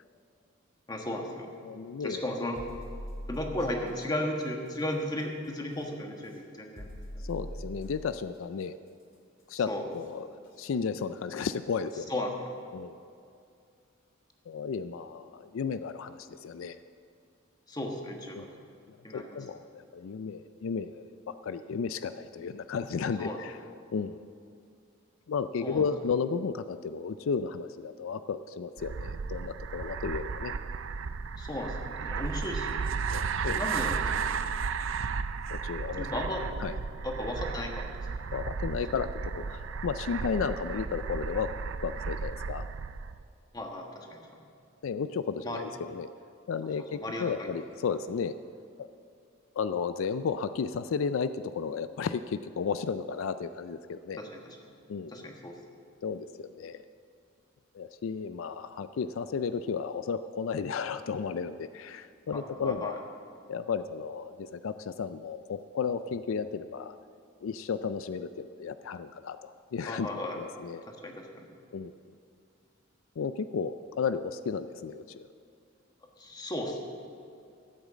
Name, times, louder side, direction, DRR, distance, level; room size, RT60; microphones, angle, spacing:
voice 1, 0.9-1.5 2.0-2.6 3.3-6.9 9.7-9.8 12.1-12.3 17.7-18.6 19.0-19.4 23.2-23.4 25.6-25.8 31.4-33.1 33.5-34.0 34.2-34.4 36.0-36.4 37.0-37.9 38.2-38.4 43.5-44.2 45.4-45.6 46.9-47.5 54.2-54.7 55.1-55.5 62.3-63.0 69.9-70.4 70.9-71.5 76.2-76.8, left 1 dB, 20° left, 2 dB, 1.4 m, -35 dB
voice 2, 1.6-2.2 7.2-8.8 9.5-12.1 12.7-13.0 14.5-16.8 18.3-18.5 18.9-23.6 23.9-24.2 25.3-30.5 33.1-33.6 35.5-36.2 36.6-36.8 38.3-41.5 41.8-42.7 44.8-46.1 46.5-48.4 48.8-48.9 49.6-54.2 54.9-55.3 56.0-56.8 57.7-62.9 63.5-67.0 67.4-70.1 70.4-70.8 71.7-71.9 73.2-75.3, left 6 dB, 80° left, 12 dB, 0.4 m, -33 dB
sound 1, 2.5-3.8 5.7-5.8 6.8-8.1 9.9-10.0 10.5-10.6, equal, 45° left, 2.4 m, -41 dB
sound 2, 28.8-43.2, right 5 dB, 75° right, 0.5 m, -34 dB
13.5 x 8.3 x 7.3 m, 2.4 s
head